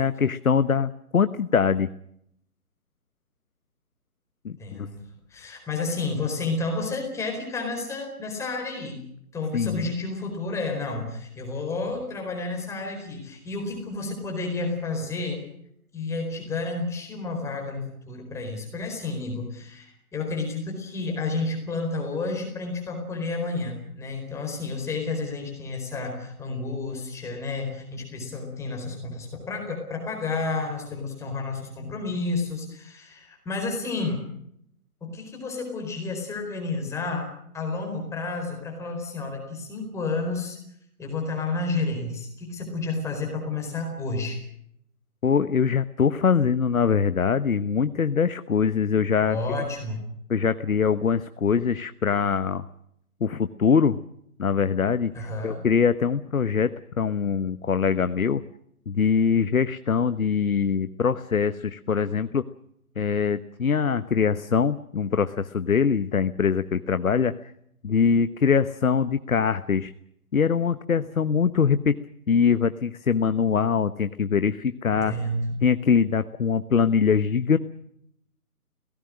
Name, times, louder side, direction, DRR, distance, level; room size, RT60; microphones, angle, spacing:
voice 1, 0.0-1.9 4.4-4.9 9.5-9.8 45.2-49.4 50.3-52.7 53.2-54.0 54.4-58.4 58.9-62.4 63.0-67.3 67.8-69.9 70.3-72.0 72.3-75.1 75.6-77.6, left 6 dB, 65° left, 12 dB, 1.2 m, -23 dB
voice 2, 4.6-5.0 5.3-9.0 9.3-15.4 15.9-34.2 35.0-37.3 37.5-40.6 41.0-44.4 49.2-50.0 55.1-55.6 74.9-75.5, left 3 dB, 5° left, 2 dB, 4.4 m, -31 dB
30.0 x 18.0 x 6.4 m, 0.73 s
figure-of-eight pair, 150°, 45 cm